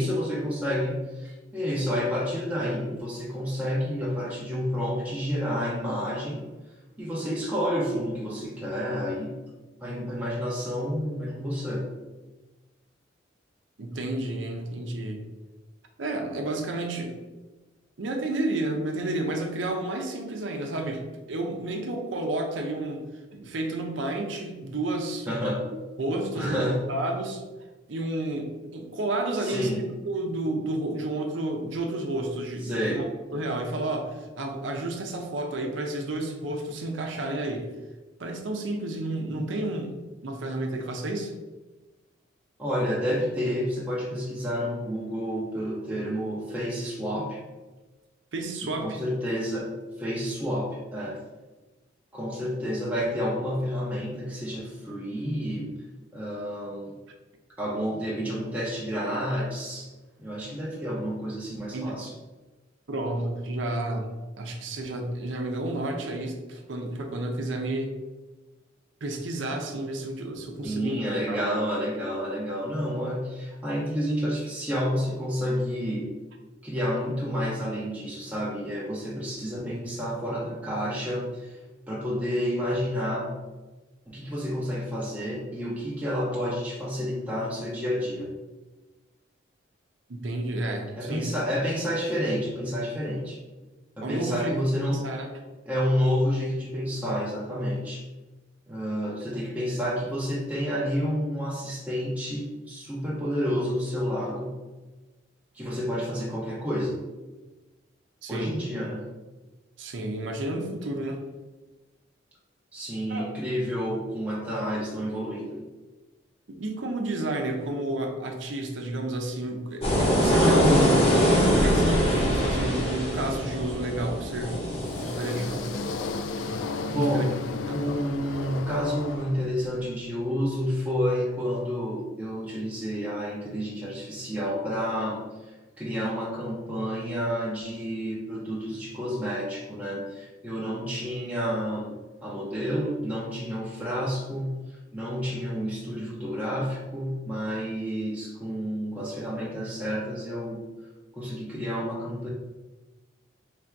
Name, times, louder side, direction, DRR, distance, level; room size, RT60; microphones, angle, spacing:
voice 1, 0.0-6.4 7.0-9.4 9.8-11.9 25.3-25.7 26.4-26.8 29.3-29.9 32.6-33.0 42.6-47.4 48.6-51.2 52.1-55.7 56.1-56.9 57.6-59.9 60.2-62.1 70.6-76.1 76.6-81.6 81.9-83.3 84.1-88.3 91.0-93.4 94.0-95.1 95.7-98.0 98.7-104.6 105.5-107.0 108.3-109.1 112.7-115.6 126.9-127.4 127.7-150.7 151.1-152.3, equal, 10° right, -6 dB, 0.6 m, -30 dB
voice 2, 13.8-15.2 16.0-17.1 18.0-21.0 21.3-23.0 23.3-25.3 26.0-27.4 27.9-33.1 33.3-37.6 38.2-41.3 48.3-49.0 61.7-62.0 62.9-64.1 64.4-67.9 69.0-71.0 71.3-71.4 90.1-91.3 94.0-95.3 108.2-108.6 109.8-111.2 113.1-113.3 116.5-121.1 121.4-124.6 125.0-125.8 126.4-126.6 127.1-127.3 127.7-127.8, right 2 dB, 75° right, 3 dB, 0.6 m, -31 dB
sound 1, 119.8-125.9, equal, 30° left, 0.9 m, -23 dB
sound 2, 124.7-129.9, left 4 dB, 75° left, 0.4 m, -34 dB
3.3 x 2.6 x 4.5 m, 1.2 s
head